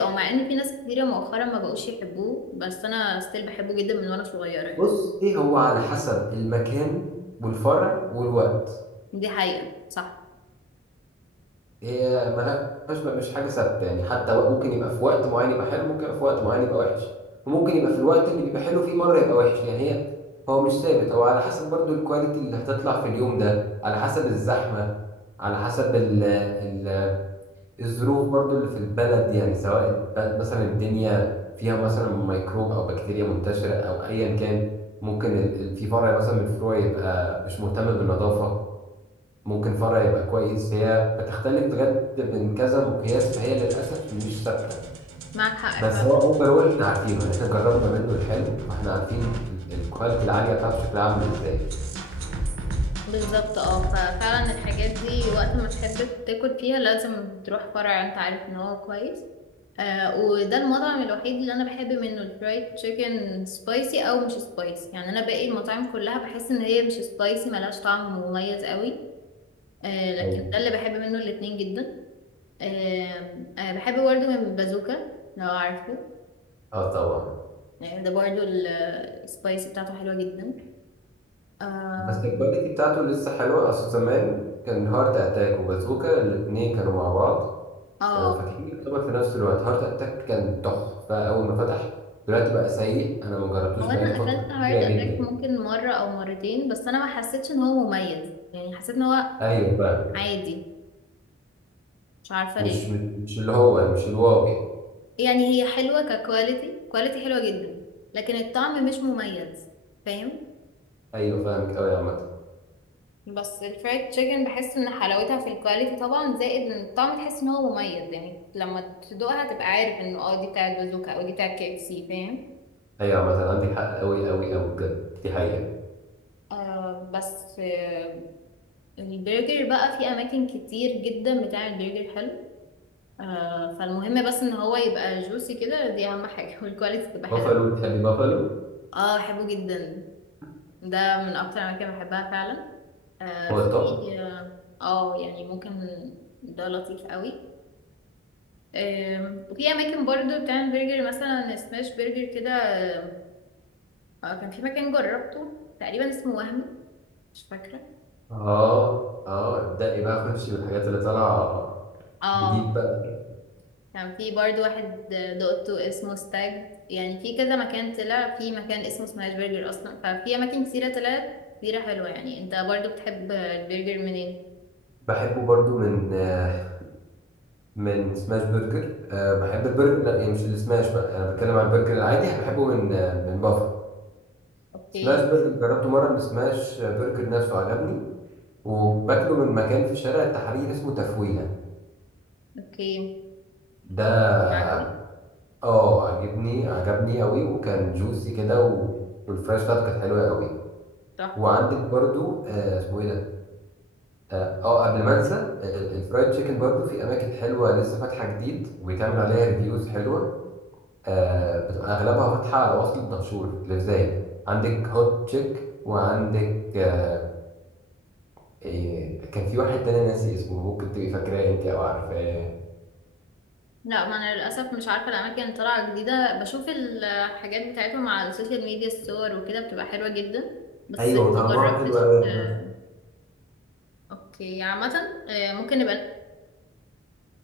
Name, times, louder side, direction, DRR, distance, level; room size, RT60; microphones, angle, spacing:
voice 1, 0.0-4.8 9.1-9.7 10.0-10.1 45.3-46.0 53.1-59.1 59.8-68.9 69.8-71.9 72.6-75.0 75.4-76.0 77.8-80.5 81.6-82.4 88.0-88.4 93.8-99.3 100.1-100.6 102.3-102.8 105.2-107.8 108.1-109.5 110.1-110.4 113.3-122.4 126.5-127.2 127.6-128.3 129.0-132.4 133.2-137.5 138.9-140.0 140.8-142.6 143.2-144.5 144.8-146.2 146.4-147.3 148.7-153.1 154.2-155.5 155.8-156.7 157.5-157.8 162.2-162.7 163.9-166.6 166.9-171.2 171.6-174.3 184.9-185.2 192.5-193.1 194.5-194.8 201.2-201.3 223.8-230.5 230.9-231.0 231.4-231.7 232.2-232.7 234.1-236.0, left 5 dB, 85° left, 8 dB, 0.3 m, -27 dB
voice 2, 5.2-7.1 7.4-8.5 11.8-12.6 12.9-17.1 17.5-20.0 20.5-23.6 23.8-24.9 25.4-27.1 27.8-31.3 31.6-34.6 35.0-38.5 39.5-44.8 45.8-51.6 70.2-70.4 76.7-77.3 82.0-87.4 88.1-88.3 88.6-90.8 91.1-91.8 92.3-94.3 94.6-95.2 99.4-100.1 102.6-104.6 111.1-112.1 123.0-125.0 125.2-125.6 137.3-138.5 143.5-143.9 158.3-159.0 159.3-161.7 162.3-163.1 175.1-176.7 177.8-178.8 179.1-183.7 185.0-188.0 188.6-191.5 193.9-194.8 195.6-198.9 199.3-200.5 201.4-203.2 204.3-210.3 211.0-214.1 214.5-215.5 215.8-216.5 216.7-217.2 218.6-222.5 231.0-232.5, equal, 10° right, -1 dB, 0.4 m, -23 dB
sound 1, 43.1-56.0, right 2 dB, 85° right, 0.3 m, -31 dB
2.6 x 2.2 x 3.3 m, 1.1 s
head